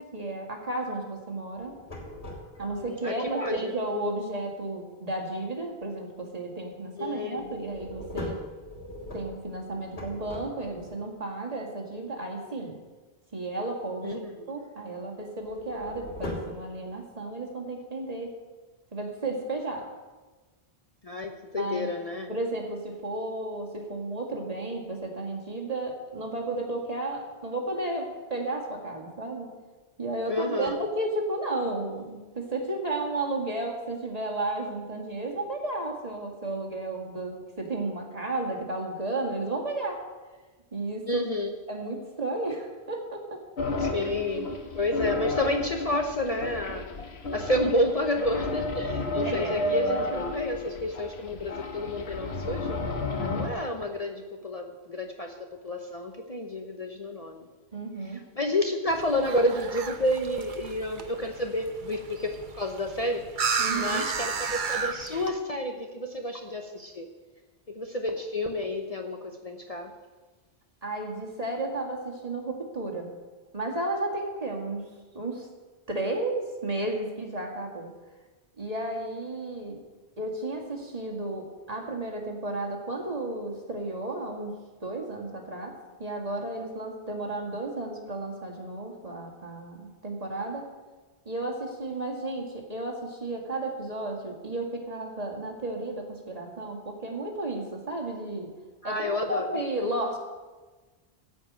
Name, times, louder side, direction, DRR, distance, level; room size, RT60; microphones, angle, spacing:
voice 1, 0.0-1.8 2.6-8.4 9.1-12.8 13.3-14.2 14.5-18.4 18.9-19.9 21.5-21.9 22.3-29.5 30.0-40.1 40.7-41.2 41.7-43.4 48.9-49.6 53.2-53.3 57.7-58.2 63.6-64.1 70.8-73.1 73.5-74.9 75.1-75.5 75.9-77.9 78.6-79.8 80.2-84.5 84.8-90.7 91.3-98.5 98.8-100.2, right 2 dB, 35° right, 1 dB, 2.1 m, -33 dB
Squeaky Gas Meter Loop, 1.6-2.9 7.4-10.9 15.5-16.7, left 1 dB, 90° left, 3.0 m, -39 dB
voice 2, 2.7-3.8 7.0-7.5 14.0-14.5 21.0-22.3 30.3-30.8 41.1-41.5 43.8-44.5 44.8-46.9 47.3-52.8 53.2-57.5 58.4-63.3 63.7-67.1 67.7-69.9 98.8-99.5, left 1 dB, 35° left, 4 dB, 0.9 m, -30 dB
sound 1, 43.6-53.5, left 2 dB, 75° left, 1.4 m, -32 dB
sound 2, 58.9-65.3, right 5 dB, 50° right, 1.0 m, -33 dB
15.0 x 5.5 x 8.6 m, 1.3 s
omnidirectional pair, 1.1 m